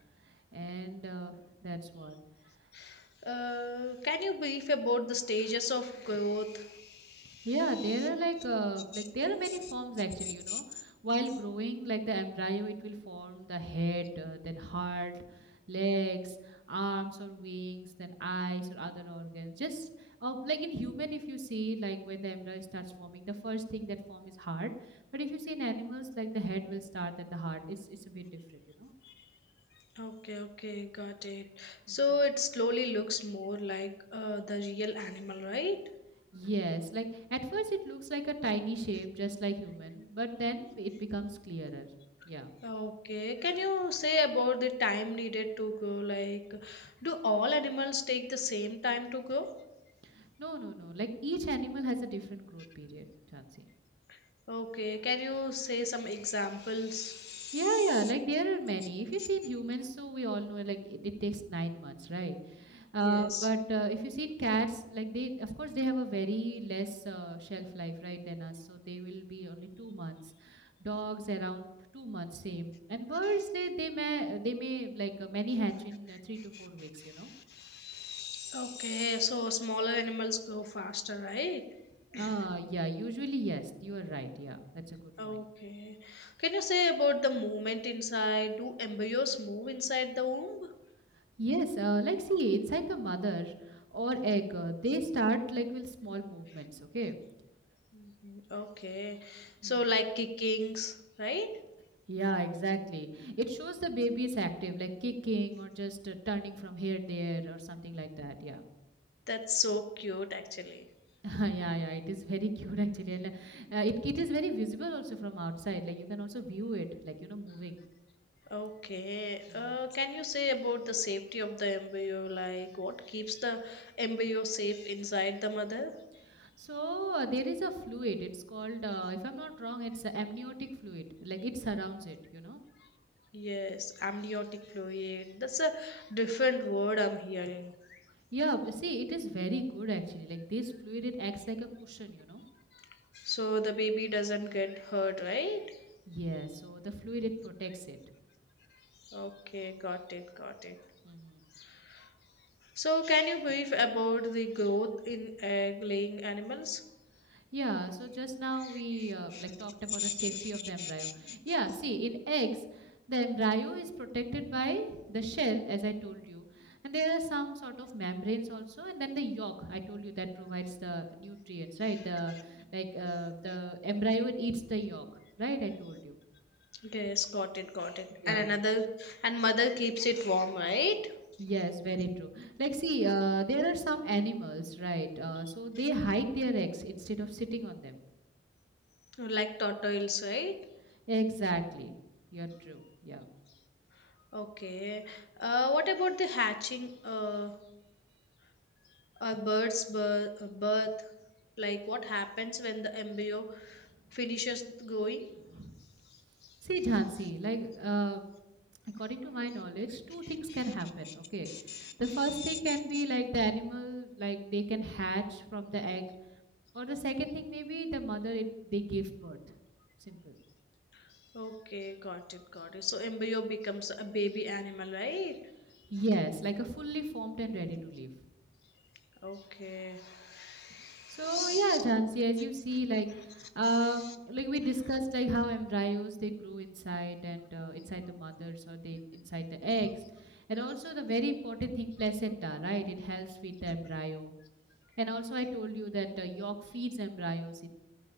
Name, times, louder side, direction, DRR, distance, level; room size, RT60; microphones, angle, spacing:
voice 1, 0.5-2.2 7.4-15.2 15.7-19.9 20.2-24.7 25.1-27.8 28.0-28.4 28.8-28.9 31.9-32.0 36.3-41.9 42.3-42.5 50.1-53.0 53.3-53.6 57.5-71.7 71.9-77.3 82.1-85.4 91.4-97.1 99.6-99.7 102.1-108.6 111.2-117.8 119.5-119.7 126.3-132.6 138.3-142.4 146.1-148.0 151.0-151.4 157.3-175.0 175.4-176.1 178.2-178.4 181.4-188.0 191.1-191.9 192.3-193.3 205.5-205.7 206.6-208.2 209.0-216.1 216.7-219.5 220.1-220.3 225.9-228.1 231.2-244.3 245.0-247.7, right 2 dB, 85° right, 8 dB, 1.3 m, -34 dB
voice 2, 2.7-7.5 7.8-8.0 8.9-9.0 10.5-10.6 29.0-29.1 30.0-35.8 42.6-49.5 54.1-54.2 54.5-57.6 63.0-63.5 76.4-81.6 82.1-82.4 85.2-90.7 97.9-101.5 109.3-110.9 118.5-125.9 133.3-138.0 143.1-145.8 149.1-150.7 151.6-152.1 152.8-156.8 158.6-158.7 159.0-159.4 160.0-160.5 160.8-161.3 176.8-181.1 189.2-190.5 194.3-197.5 199.2-200.9 201.6-203.9 204.1-205.3 211.5-211.9 212.2-212.6 221.3-225.4 229.2-231.8, left 2 dB, 65° left, 9 dB, 1.2 m, -33 dB
14.5 x 12.5 x 4.9 m, 0.92 s
head